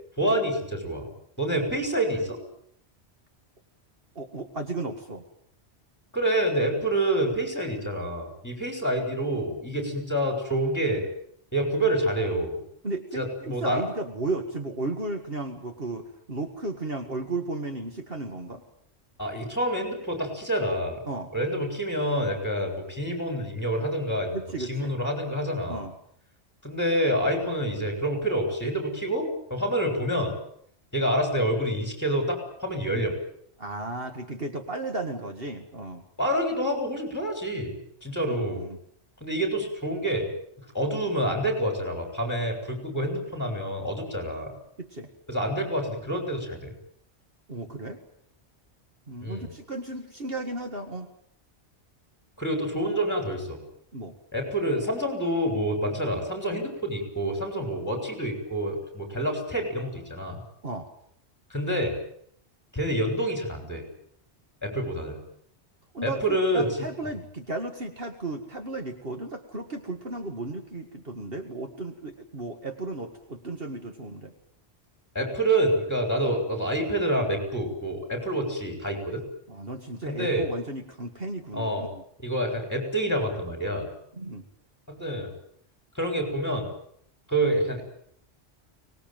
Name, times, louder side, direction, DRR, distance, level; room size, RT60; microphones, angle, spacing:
voice 1, 0.2-1.1 1.4-2.4 6.1-11.1 11.5-12.6 13.1-13.8 19.2-21.0 21.3-25.8 26.6-30.4 30.9-33.1 36.2-37.7 38.0-38.6 39.2-40.3 40.7-44.5 45.3-46.7 49.2-49.5 52.4-53.6 54.3-60.4 61.5-61.9 62.7-63.8 64.6-65.2 66.0-66.7 75.1-79.2 80.1-80.5 81.5-81.8 82.2-83.9 84.9-85.3 86.0-86.7 87.3-87.8, right 1 dB, 15° left, 4 dB, 7.6 m, -27 dB
voice 2, 4.2-5.2 12.8-18.6 21.1-21.3 24.3-24.9 25.7-25.9 33.6-36.0 38.3-38.8 44.8-45.1 47.5-48.0 49.1-51.1 53.9-54.2 60.6-60.9 65.9-74.3 79.5-82.0 84.1-84.5, right 2 dB, 60° right, 5 dB, 2.2 m, -34 dB
24.5 x 20.0 x 9.2 m, 0.69 s
omnidirectional pair, 1.1 m